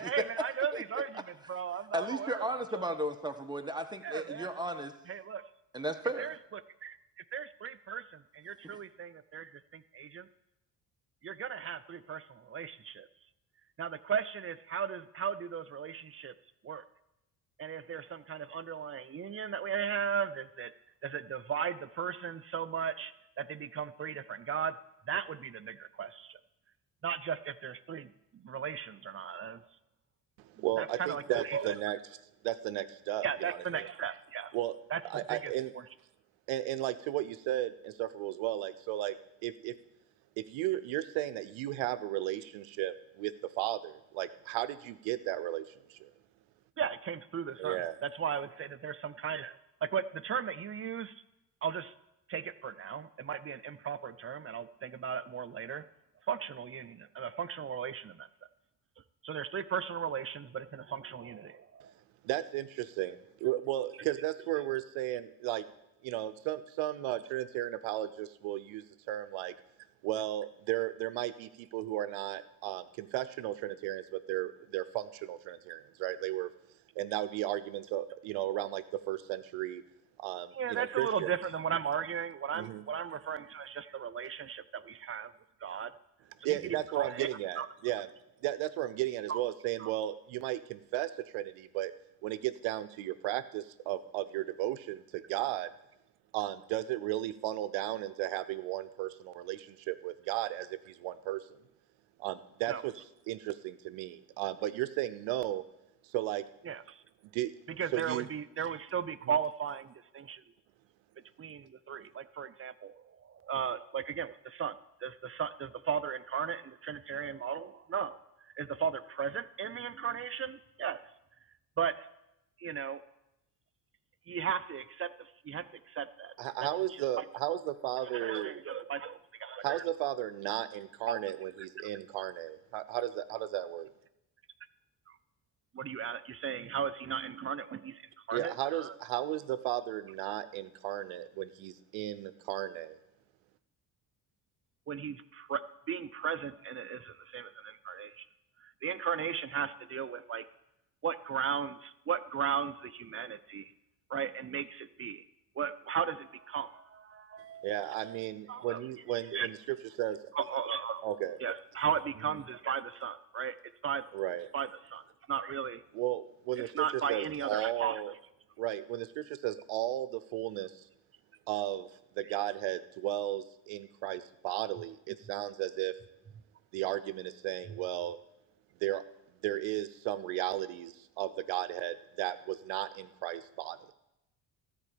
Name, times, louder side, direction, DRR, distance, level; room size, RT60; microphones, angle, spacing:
voice 1, 0.0-2.5 2.7-2.8 4.0-4.5 5.1-5.5 6.2-7.0 7.3-10.3 11.2-13.1 13.8-16.3 16.6-16.8 17.6-20.7 21.0-23.1 23.4-24.8 25.1-26.4 27.0-29.6 30.6-31.8 33.2-34.5 34.9-35.9 46.8-51.2 51.6-51.9 52.3-55.9 56.3-58.3 59.2-61.9 80.5-85.3 85.6-85.9 86.4-87.3 87.6-87.7 89.3-89.4 89.8-89.9 102.7-102.8 106.6-107.0 107.7-110.4 111.4-118.2 118.5-121.0 121.8-122.1 122.6-123.0 124.3-126.3 126.9-127.6 128.0-129.8 131.1-131.2 135.1-135.2 135.7-138.9 144.9-148.3 148.6-150.5 151.0-153.7 154.1-155.3 155.6-158.8 159.3-159.5 160.3-161.0 161.4-163.6 163.8-164.1 164.5-165.8 166.6-168.0, right 8 dB, 30° right, 14 dB, 0.6 m, -36 dB
voice 2, 1.9-4.9 5.7-6.4 8.6-8.8, right 1 dB, 10° right, 6 dB, 1.2 m, -35 dB
voice 3, 30.4-32.0 32.4-33.9 34.5-34.8 35.1-35.7 36.5-39.2 39.4-39.7 40.4-46.1 47.6-48.0 62.2-65.7 66.0-69.5 70.0-76.5 77.0-79.8 80.2-81.3 82.5-82.8 86.4-88.1 88.4-91.9 92.2-95.7 96.3-101.4 102.2-102.9 103.3-105.6 106.1-106.4 107.3-107.5 107.9-108.3 126.4-128.5 129.6-133.9 138.3-143.0 157.6-160.2 161.0-161.4 164.1-164.5 165.9-168.1 168.6-170.8 171.5-171.9 172.2-175.9 176.7-178.2 178.8-179.0 179.4-183.8, right 14 dB, 80° right, 13 dB, 0.8 m, -35 dB
13.0 x 4.6 x 8.6 m, 0.87 s
hypercardioid pair, 55°, 47 cm